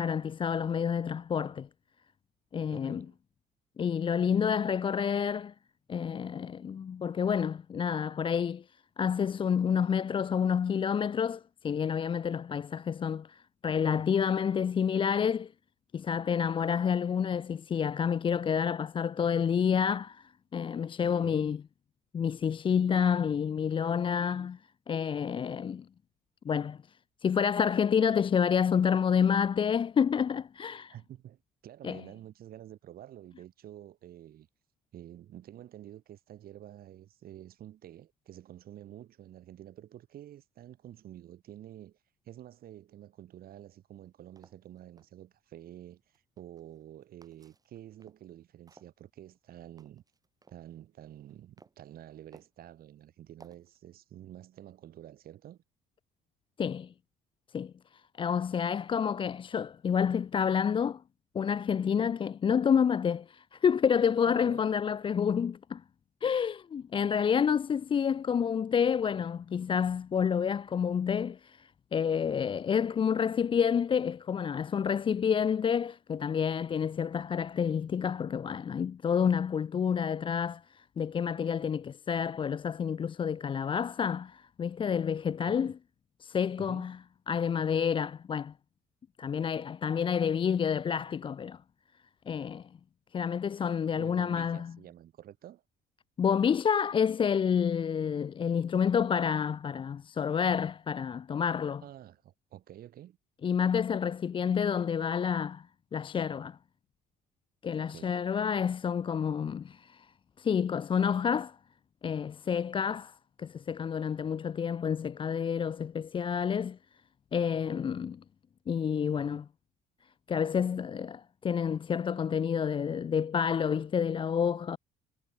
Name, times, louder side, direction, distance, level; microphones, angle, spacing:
voice 1, 0.0-1.7 2.5-3.0 3.8-5.5 5.9-8.6 9.0-15.5 15.9-20.2 20.5-21.6 22.1-24.6 24.9-25.9 26.5-26.8 27.2-30.9 31.8-32.0 56.6-56.9 57.5-57.7 58.2-61.0 61.3-65.8 66.2-85.7 86.2-87.0 87.3-88.5 89.2-91.6 92.3-92.7 93.1-94.7 96.2-101.8 103.4-105.6 105.9-106.6 107.6-110.1 110.4-111.5 112.0-116.8 117.3-118.2 118.7-119.5 120.3-124.8, left 7 dB, 30° left, 0.5 m, -29 dB
voice 2, 2.7-3.2 21.0-21.5 30.9-34.5 34.9-42.0 42.2-50.0 50.5-55.6 64.2-64.7 85.5-85.7 86.6-86.9 93.9-95.6 101.8-103.2 107.7-108.2, right 12 dB, 60° right, 2.9 m, -49 dB
sound 1, 44.0-45.1 46.0-46.8 47.2-48.3 48.7-50.6 51.1-51.9 52.3-52.7 53.4-53.8, right 4 dB, 20° right, 3.6 m, -60 dB
cardioid pair, 110°, 17 cm